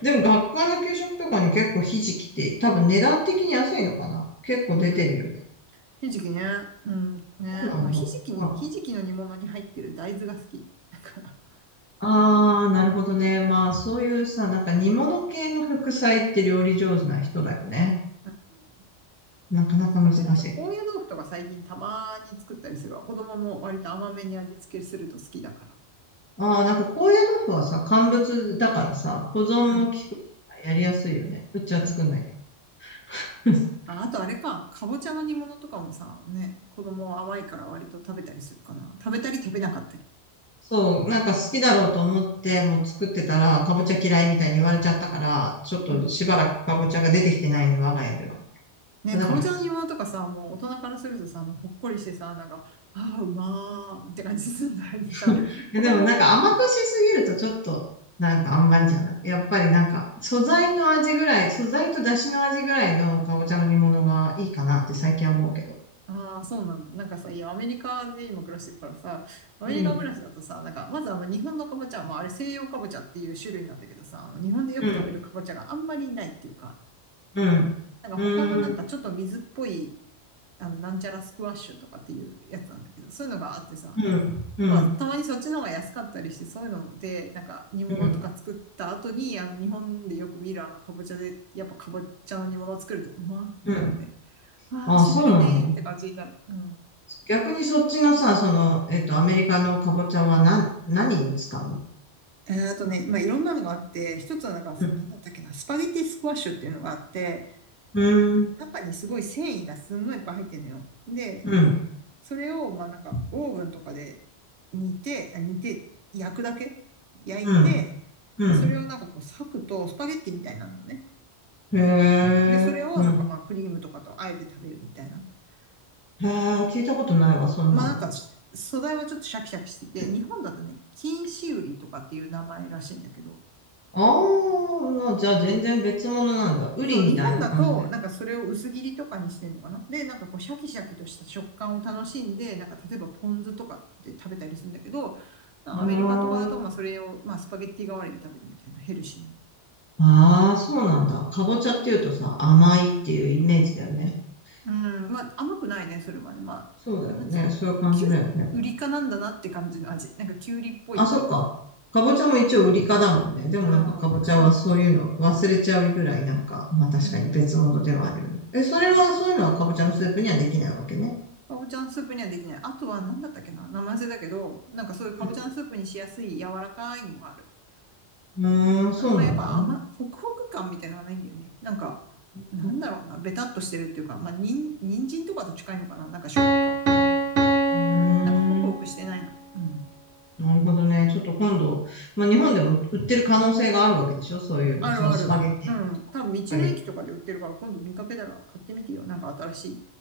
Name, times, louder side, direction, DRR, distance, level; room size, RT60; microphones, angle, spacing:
voice 1, 0.0-5.3 7.6-8.0 8.4-8.5 12.0-17.9 19.5-20.5 26.4-29.9 30.5-32.2 32.8-33.6 40.7-48.3 49.1-49.4 55.1-55.4 55.7-57.8 58.2-65.5 69.7-69.9 74.8-75.0 77.3-77.7 78.2-78.8 84.0-84.9 87.9-88.1 93.6-93.9 94.9-95.7 97.3-101.8 104.8-105.0 107.9-108.5 111.4-111.7 113.1-113.2 117.4-117.8 118.4-118.8 121.7-123.2 126.2-128.0 133.9-137.9 145.7-146.6 150.0-154.1 156.9-158.5 161.0-161.4 161.9-171.1 175.2-175.3 178.4-179.7 182.6-182.7 187.7-188.7 190.4-195.5 196.5-196.7, equal, 10° left, -2 dB, 1.3 m, -21 dB
voice 2, 6.0-10.6 10.9-11.2 18.5-18.6 20.0-20.2 20.6-25.8 29.7-29.8 31.8-32.1 33.9-40.0 45.9-46.1 49.0-56.3 66.1-76.7 78.0-79.9 80.6-84.0 84.6-93.9 94.7-96.8 102.5-107.4 108.7-111.4 112.2-114.1 114.7-115.8 116.1-116.7 117.2-117.9 118.5-121.0 122.5-125.2 127.7-128.3 128.5-133.4 136.9-149.4 154.6-156.6 157.1-157.5 157.9-158.2 158.5-161.0 163.6-164.6 167.0-167.2 168.9-169.0 171.5-177.4 179.0-182.0 182.5-187.3 188.3-189.9 194.8-195.3 195.6-198.4 198.7-199.8, right 4 dB, 70° right, 6 dB, 1.1 m, -32 dB
Piano, 186.4-189.1, right 2 dB, 90° right, 1.1 m, -23 dB
8.4 x 4.3 x 3.1 m, 0.67 s
omnidirectional pair, 1.2 m